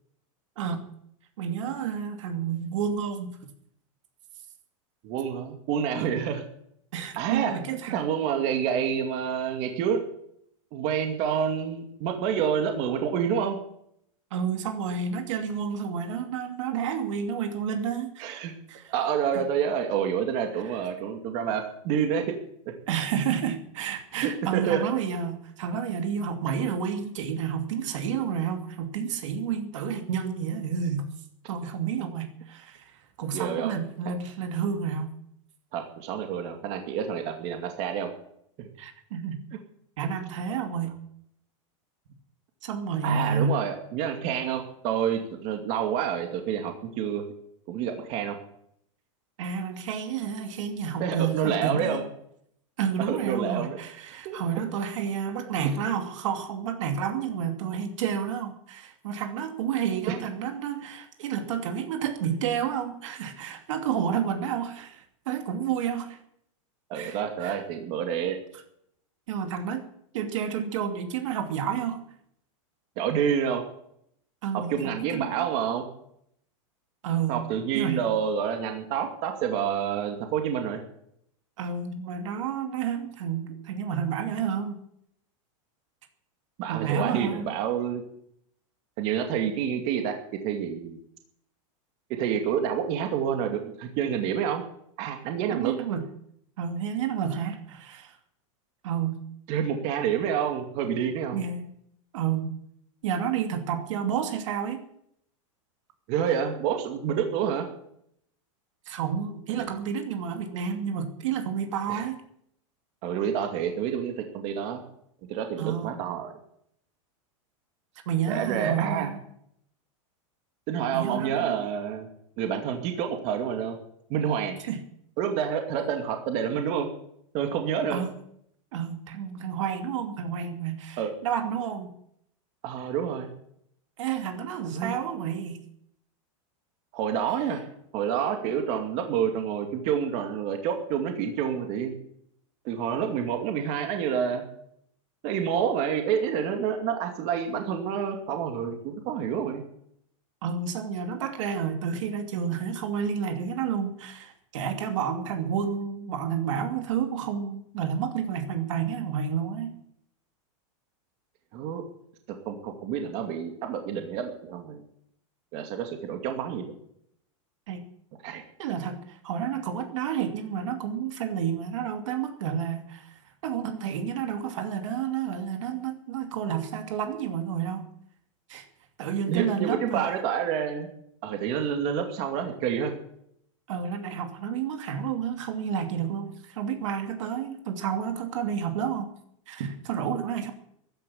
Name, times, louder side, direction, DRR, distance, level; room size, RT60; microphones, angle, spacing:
voice 1, 1.4-3.5 6.9-8.1 14.3-18.4 18.7-18.9 19.3-19.4 20.6-20.8 22.9-31.0 31.5-32.9 33.2-35.1 38.8-39.4 40.0-40.9 42.6-43.5 49.4-52.0 52.8-66.2 66.9-67.6 69.3-69.9 70.1-72.0 74.4-75.5 77.0-77.4 77.7-78.0 81.6-84.8 86.7-87.5 95.5-96.1 96.6-98.2 98.8-99.2 101.3-101.7 102.1-102.5 103.0-104.8 108.9-112.2 115.6-115.9 118.1-119.2 120.9-121.6 124.6-124.8 127.9-128.1 128.7-131.9 134.0-135.6 150.4-159.7 167.7-167.8 168.6-177.9 178.5-178.6 179.0-180.1 183.7-189.1 189.5-190.5, right 7 dB, 70° right, 5 dB, 2.7 m, -30 dB
voice 2, 5.0-6.4 7.2-7.5 7.9-10.0 10.7-13.6 18.2-18.5 18.9-22.4 24.2-24.8 33.3-33.7 35.7-38.1 38.6-38.7 43.0-47.2 47.7-48.4 51.0-52.0 53.1-53.8 54.2-54.4 60.1-60.2 66.9-68.4 73.0-73.6 74.5-75.9 77.3-80.8 86.6-88.0 89.0-90.1 90.4-91.0 92.2-94.6 95.0-95.7 97.4-97.5 99.5-101.4 106.1-107.7 109.5-109.7 111.9-112.0 113.0-114.8 115.3-116.3 118.3-119.1 120.7-122.1 122.4-123.8 124.1-124.6 125.2-126.9 127.3-128.0 131.0-131.1 132.6-133.3 134.6-134.9 136.9-137.6 137.9-141.9 142.6-144.4 145.2-149.6 161.5-161.8 162.5-164.8 165.5-166.7 168.2-168.4 179.3-180.9 181.2-182.9, right 8 dB, 40° right, 4 dB, 2.4 m, -28 dB
15.5 x 11.5 x 7.2 m, 0.70 s
supercardioid pair, 160°, 17 cm